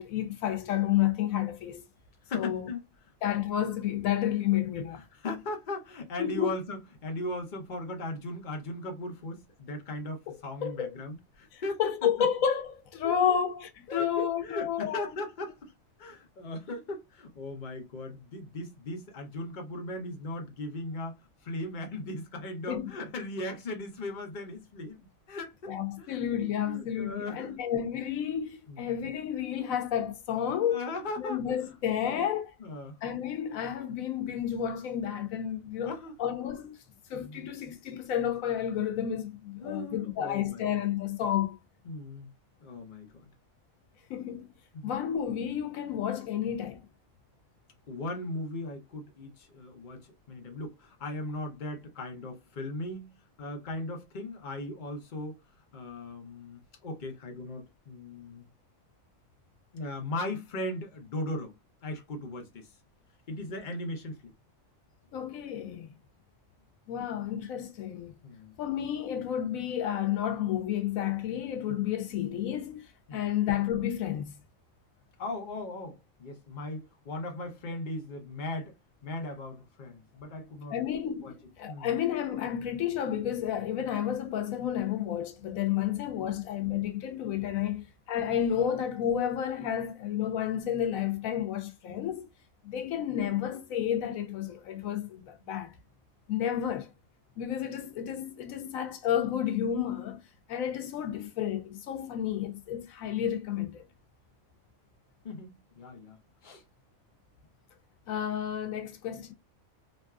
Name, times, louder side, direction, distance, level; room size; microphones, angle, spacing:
voice 1, 0.0-1.8 2.3-2.7 3.2-5.0 6.2-6.6 10.3-10.9 11.5-15.1 22.7-23.0 25.7-30.8 31.2-32.5 33.0-36.8 37.1-41.6 44.1-44.5 44.8-46.9 65.1-65.9 66.9-68.1 68.6-72.9 73.1-74.3 80.7-92.2 92.6-95.7 96.3-96.9 97.4-100.2 100.5-103.9 108.1-109.3, left 10 dB, 90° left, 1.1 m, -31 dB
voice 2, 2.3-2.8 4.8-11.8 13.0-13.4 13.9-15.7 16.0-21.2 21.4-25.0 25.3-25.7 26.0-27.6 28.7-28.9 30.7-31.4 32.0-32.3 32.6-33.0 35.9-36.1 37.1-37.5 39.6-40.8 41.8-42.3 42.6-43.3 44.7-44.9 47.9-55.4 55.7-58.5 59.7-61.5 61.8-62.7 63.3-64.3 68.2-68.5 71.7-71.8 73.1-73.3 75.2-78.8 79.0-80.8 81.2-81.3 81.7-81.9 86.2-86.4 105.2-106.2 106.4-106.6, left 2 dB, 40° left, 0.9 m, -38 dB
3.1 x 2.6 x 2.2 m
omnidirectional pair, 1.4 m